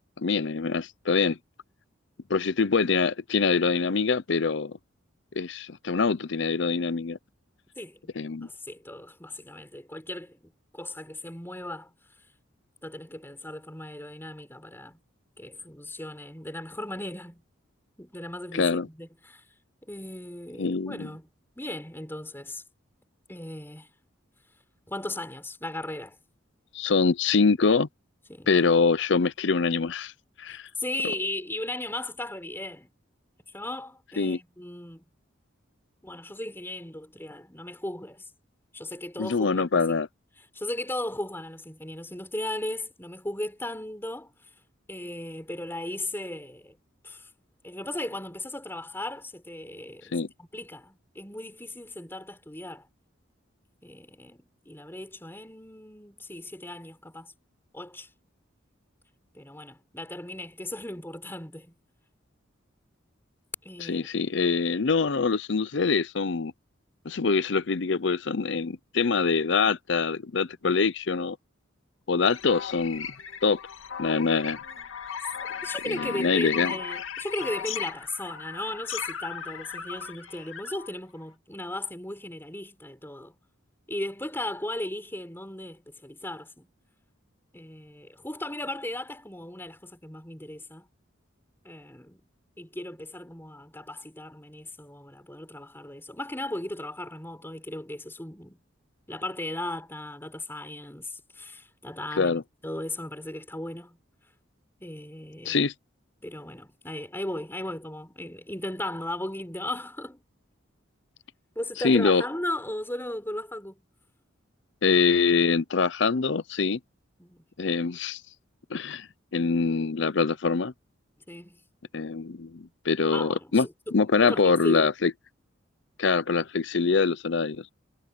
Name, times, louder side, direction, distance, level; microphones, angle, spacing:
voice 1, 0.2-1.4 2.3-4.8 5.4-7.2 8.2-8.5 18.5-18.9 20.6-21.1 26.7-27.9 28.5-30.1 30.4-30.7 34.2-34.4 39.2-40.1 50.1-50.3 63.8-66.5 67.0-71.4 72.1-73.1 73.4-73.6 74.0-74.6 75.9-76.7 102.2-102.4 105.4-105.7 111.8-112.2 114.8-116.8 117.6-118.2 118.7-119.1 119.3-120.7 121.9-125.1 126.0-127.7, left 4 dB, 60° left, 0.6 m, -24 dB
voice 2, 7.8-8.1 8.4-11.9 12.8-15.0 15.4-17.4 18.0-19.4 19.9-21.3 21.6-22.6 23.3-23.9 24.9-26.2 28.3-28.5 30.8-32.9 33.5-35.1 36.0-38.3 38.7-40.0 40.5-44.3 44.9-46.8 47.0-47.3 47.6-50.1 50.4-52.9 53.8-54.4 54.7-57.3 57.7-58.1 59.3-61.7 63.6-64.1 75.6-83.3 83.9-86.7 87.5-90.9 91.6-92.2 92.6-98.6 99.1-104.0 104.8-105.6 106.2-110.2 111.6-113.8 117.2-117.5 121.3-121.6 123.1-124.0 124.2-124.9, left 1 dB, 10° left, 4.3 m, -36 dB
sound 1, 72.2-80.9, left 7 dB, 80° left, 2.3 m, -36 dB
head